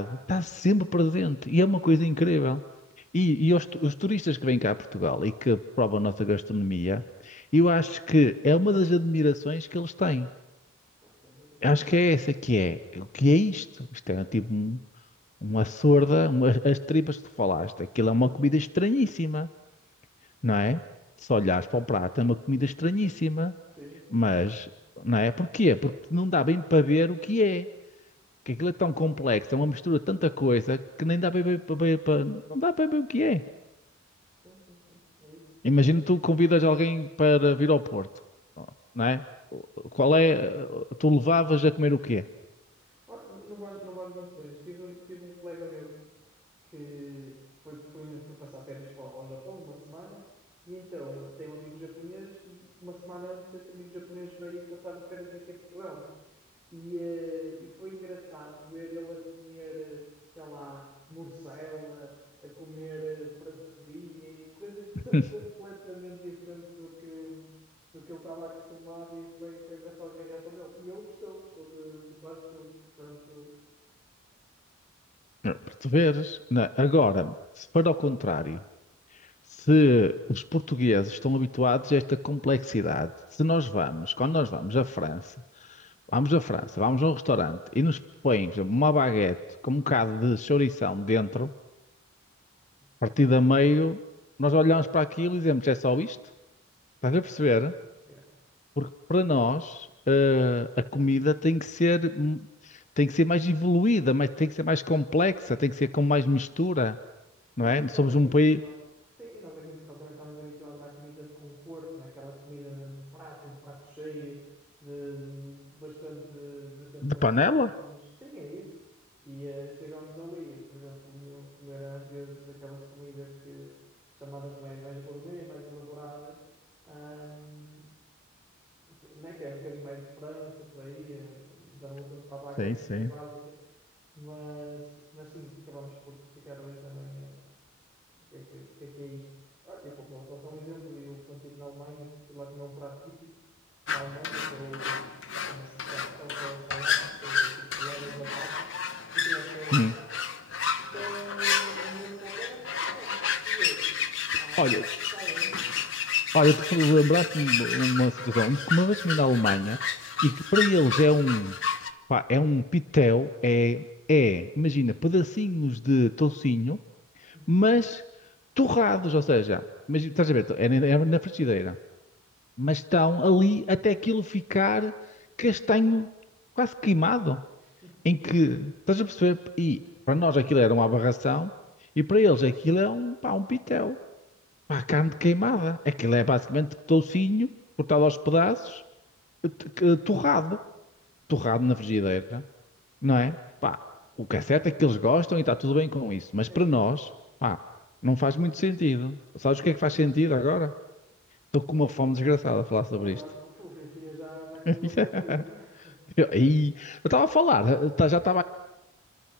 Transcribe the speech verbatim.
está sempre presente e é uma coisa incrível. E, e os, os turistas que vêm cá a Portugal e que provam a nossa gastronomia, eu acho que é uma das admirações que eles têm. Acho que é essa que é. O que é isto? Isto é tipo um, uma sorda, uma, as tripas que tu falaste. Aquilo é uma comida estranhíssima, não é? Se olhares para o prato é uma comida estranhíssima. Mas, não é? Porquê? Porque não dá bem para ver o que é. Porque aquilo é tão complexo, é uma mistura de tanta coisa que nem dá para ver, para ver, para, não dá para ver o que é. Imagina tu convidas alguém para vir ao Porto, não é? Qual é, tu levavas a comer o quê? Não vale mais coisas. Tive um colega meu que foi, foi, foi passar férias ao Japão uma semana e então tem um amigo japonês e uma semana antes esse amigo japonês veio passar de férias aqui em Portugal. E, uh, e foi engraçado ver ele a comer, sei lá, morcela, a comer francesinha e coisas completamente diferentes do que, do que ele estava acostumado e foi, foi engraçado ganhar para ele. E ele gostou de quase tudo, portanto... Para tu veres, não, agora, se para ao contrário, se os portugueses estão habituados a esta complexidade, se nós vamos, quando nós vamos à França, Vamos à França, vamos a um restaurante e nos põem, por exemplo, uma baguete com um bocado de chourição dentro, partida a meio, nós olhamos para aquilo e dizemos, é só isto? Estás a perceber? Porque para nós uh, a comida tem que ser, tem que ser mais evoluída, mas tem que ser mais complexa, tem que ser com mais mistura, não é? Somos um país... De panela? Sim, é isso. E uh, chegamos ali, por exemplo, comer às vezes aquelas comidas que, chamadas mais, mais gourmet, mais elaboradas, um, não é que é um bocadinho mais de França, por aí, já não estamos para baixo, sim, sim. Básica, mas, mas sim, acabamos por ficar ali também, o que é que, que, que é isto? Ah, eu vou só um exemplo, eu quando estive na Alemanha, fui lá comer um prato típico, na Alemanha, que Hum. Olha, olha, tu lembraste-me uma situação, uma vez fui na Alemanha e que para eles é um, pá, é um pitel, é, é, imagina, pedacinhos de toucinho, mas torrados, ou seja, imagina, estás a ver, é na, é na frigideira, mas estão ali até aquilo ficar castanho quase queimado, em que, estás a perceber, e para nós aquilo era uma aberração, e para eles aquilo é um, pá, um pitel, pá, carne queimada, aquilo é basicamente toucinho, cortado aos pedaços, torrado, torrado na frigideira, não é? Pá, o que é certo é que eles gostam e está tudo bem com isso, mas para nós, pá, não faz muito sentido. Sabes o que é que faz sentido agora? Estou com uma fome desgraçada a falar sobre isto. E eu estava a falar, já estava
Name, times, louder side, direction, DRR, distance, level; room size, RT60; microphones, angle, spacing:
voice 1, 0.0-2.6 3.1-10.3 11.6-14.8 15.4-19.5 20.4-20.8 21.3-23.5 24.1-24.7 25.0-27.7 28.5-33.4 35.6-38.1 38.6-38.7 39.0-39.2 39.5-39.6 39.9-42.2 65.1-65.2 75.4-78.6 79.6-85.3 85.8-89.4 89.6-91.5 93.0-94.0 94.4-96.2 97.0-97.7 98.8-107.0 107.6-108.6 117.0-117.7 132.6-133.1 149.7-149.9 154.6-154.8 156.3-159.8 160.0-161.5 162.1-163.8 164.1-166.8 167.5-168.0 168.6-169.6 169.9-171.8 172.6-174.9 175.4-176.1 176.6-177.4 178.0-179.8 180.1-181.5 182.0-184.0 184.7-187.5 187.9-188.8 189.6-190.6 191.3-192.4 193.0-193.4 193.6-193.8 194.2-197.1 197.4-197.6 198.0-200.7 201.5-203.2 204.7-205.4 206.2-208.4, left 2 dB, 35° left, 15 dB, 0.9 m, -24 dB
voice 2, 11.0-11.7 23.7-24.7 34.4-35.5 42.8-46.0 46.6-50.2 50.6-56.1 56.7-60.1 60.3-62.1 62.4-67.5 67.9-73.5 92.8-92.9 94.6-94.9 98.1-98.3 107.6-108.7 109.2-114.4 114.8-118.7 119.2-123.7 124.1-126.4 126.8-127.9 128.9-133.6 134.1-137.4 138.3-139.3 139.6-143.3 143.9-148.7 149.1-150.3 150.9-153.2 153.4-153.8 154.4-154.7 155.1-155.9 167.3-167.6 177.6-178.3 179.8-179.9 194.1-194.2 196.5-196.8 201.8-202.0 202.9-206.0, equal, 10° right, -5 dB, 6.6 m, -44 dB
sound 1, 143.9-161.9, left 7 dB, 65° left, 1.4 m, -31 dB
29.5 x 26.0 x 6.3 m, 0.90 s
head